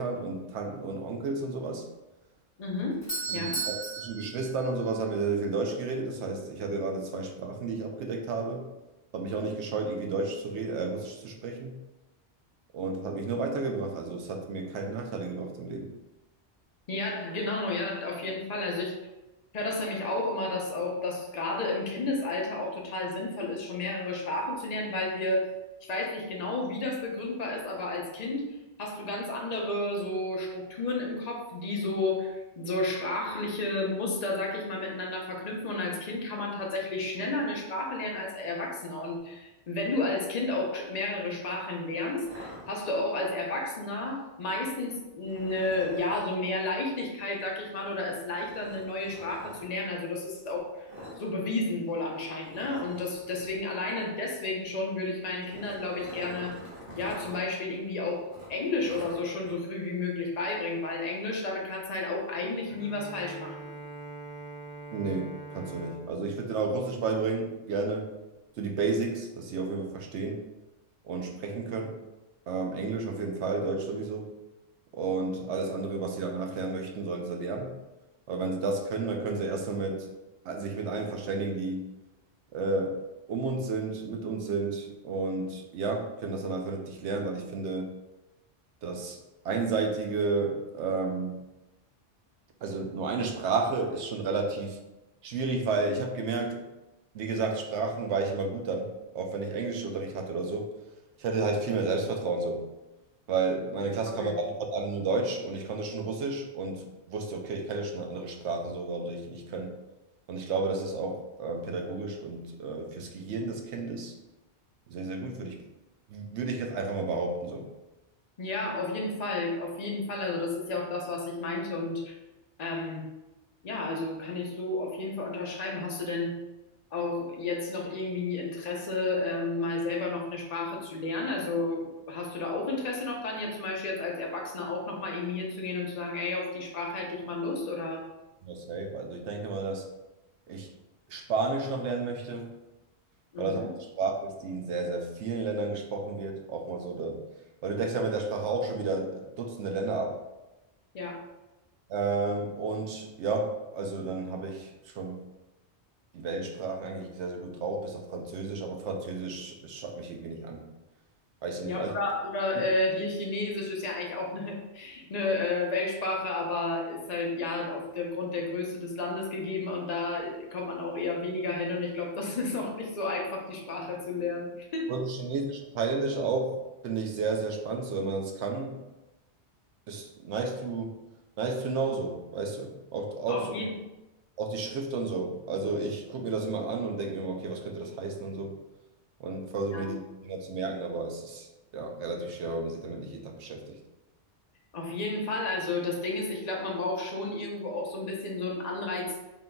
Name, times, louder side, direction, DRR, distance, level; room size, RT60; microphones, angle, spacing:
voice 1, 0.0-1.9 3.3-8.7 9.1-11.8 12.7-15.9 64.9-68.1 68.6-70.4 71.0-72.0 72.5-74.3 74.9-77.7 78.3-80.1 80.4-81.9 82.5-83.0 83.3-87.9 88.8-91.4 92.6-94.8 95.2-96.6 97.1-100.7 101.2-102.6 103.3-109.7 110.3-114.1 114.9-115.6 116.1-117.6 138.4-139.8 140.5-140.7 141.1-142.5 143.4-147.2 147.6-150.2 151.9-155.2 156.1-160.6 161.4-162.0 162.5-162.6 174.9-178.8 179.9-181.0 181.4-183.6 184.4-188.6 189.2-191.5 191.7-193.8, right 3 dB, 80° right, 3 dB, 0.9 m, -32 dB
voice 2, 2.6-3.0 3.3-3.6 16.9-18.9 19.5-25.5 25.8-28.5 28.8-50.9 51.2-56.6 57.0-63.7 104.1-104.4 118.4-122.1 122.6-123.1 123.6-126.4 126.9-138.1 143.3-143.7 150.9-151.3 161.6-174.9 183.3-183.7 189.7-189.9 194.7-199.1, left 2 dB, 45° left, -1 dB, 0.7 m, -32 dB
Doorbell, 2.6-5.5, right 4 dB, 25° left, 1.2 m, -36 dB
sound 1, 42.2-43.2 45.2-46.2 48.4-49.6 50.9-51.2 51.5-51.7 52.0-52.1 52.4-53.6 55.2-57.4 57.7-57.8 58.3-59.5, equal, 50° right, 1.2 m, -46 dB
Bowed string instrument, 62.7-67.9, right 3 dB, 75° left, 1.0 m, -44 dB
3.8 x 3.8 x 2.2 m, 1.0 s
omnidirectional pair, 1.2 m